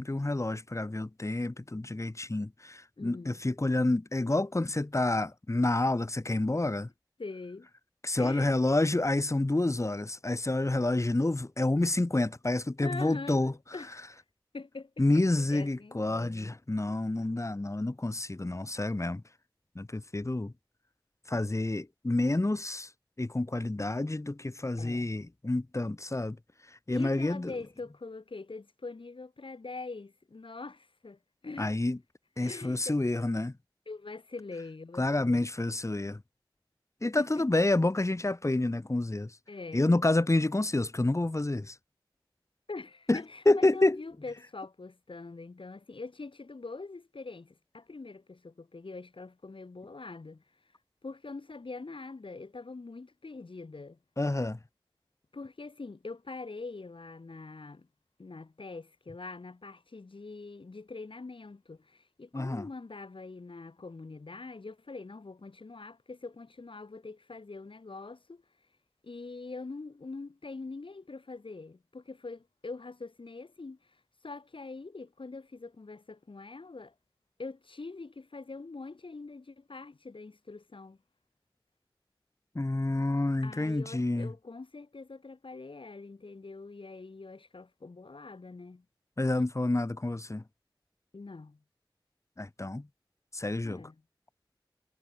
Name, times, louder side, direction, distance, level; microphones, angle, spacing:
voice 1, 0.0-6.9 8.0-13.5 15.0-19.2 19.7-20.5 21.3-22.9 23.2-26.4 26.6-27.5 31.6-32.0 32.4-33.5 35.0-36.2 37.0-39.4 39.7-41.8 43.1-43.2 43.4-44.0 54.2-54.6 62.3-62.7 82.5-84.3 89.2-90.4 92.4-92.9 93.3-93.8, left 2 dB, 35° left, 1.4 m, -28 dB
voice 2, 3.0-3.4 7.2-7.7 8.2-8.6 12.8-14.1 14.5-16.5 16.9-17.0 24.8-25.1 26.9-31.7 32.4-32.8 33.9-35.5 37.2-37.4 39.5-39.9 42.7-50.4 51.0-54.0 55.3-57.9 58.2-68.4 69.0-73.8 74.2-76.9 77.4-81.0 83.4-88.8 91.1-91.6 93.6-94.0, left 3 dB, 85° left, 2.0 m, -43 dB
wide cardioid pair, 55°, 9 cm